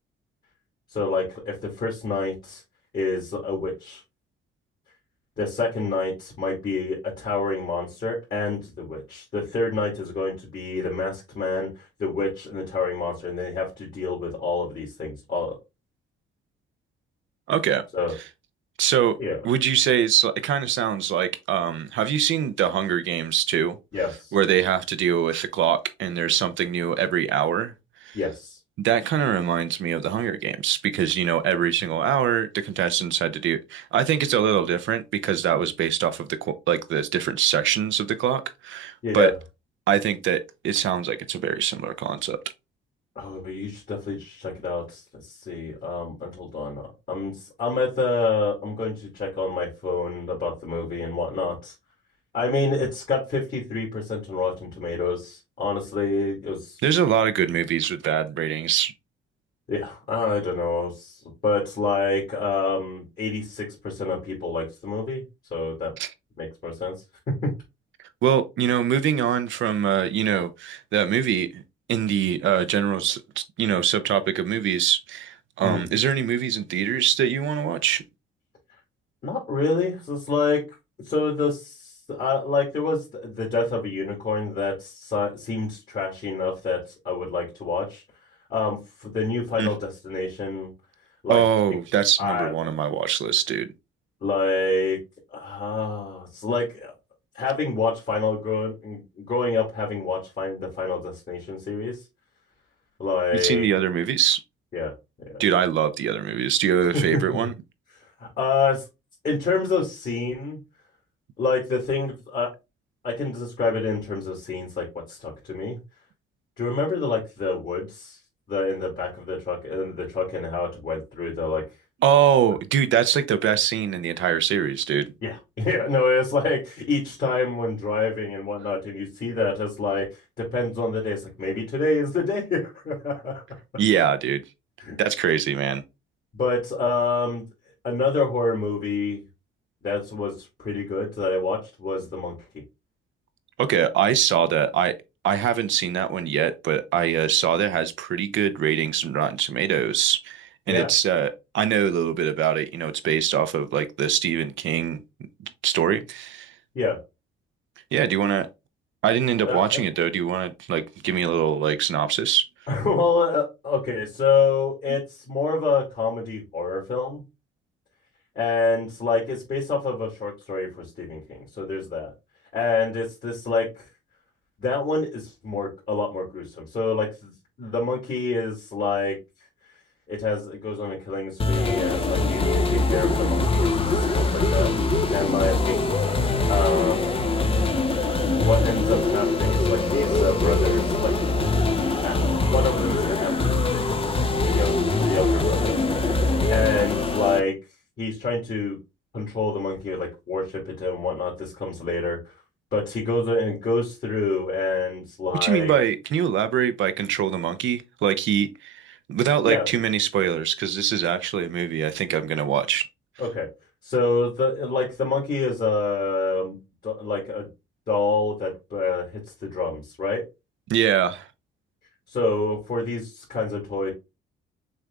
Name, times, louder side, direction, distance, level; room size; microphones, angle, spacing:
voice 1, 0.9-2.6 2.9-4.0 5.4-15.6 17.9-18.1 19.2-19.4 23.9-24.3 28.1-28.6 39.0-39.3 43.2-45.0 45.3-46.8 47.1-51.7 52.3-56.8 59.7-65.2 65.5-65.9 66.4-66.9 67.4-67.5 75.6-75.8 79.2-80.6 81.0-86.8 87.0-88.0 88.5-90.7 91.2-91.4 92.2-92.5 94.2-95.0 95.3-96.9 97.3-102.0 103.0-103.7 104.7-104.9 105.3-105.4 106.8-107.5 108.2-108.8 109.2-110.6 111.4-112.5 113.0-115.8 116.6-118.2 118.5-121.6 125.2-133.6 134.8-135.0 136.3-137.4 137.8-139.2 139.8-142.3 150.7-150.9 156.7-157.0 159.4-159.8 162.7-167.2 168.4-171.2 171.6-172.1 172.5-173.7 174.6-177.3 177.6-179.2 180.1-185.8 186.5-187.1 188.3-191.1 192.0-194.0 194.3-195.8 196.5-197.6 198.0-198.8 199.1-202.3 202.7-205.7 209.4-209.7 213.2-213.5 213.8-216.6 216.8-217.5 217.9-220.2 222.1-223.9, left 4 dB, 45° left, 2.4 m, -27 dB
voice 2, 17.5-17.8 18.8-19.2 19.4-23.8 24.3-27.7 28.0-28.2 28.8-39.3 39.9-42.4 56.8-58.9 66.0-66.1 68.2-71.6 71.9-78.0 89.6-89.7 91.3-93.7 103.3-104.4 105.4-107.5 122.0-125.1 133.8-134.4 135.0-135.8 143.6-144.9 145.2-155.0 155.6-156.5 157.9-158.5 159.0-162.4 205.4-212.8 220.7-221.3, right 9 dB, 70° right, 0.7 m, -23 dB
sound 1, 181.4-197.4, left 3 dB, 25° left, 0.8 m, -23 dB
6.3 x 3.4 x 2.4 m
cardioid pair, 100°, 20 cm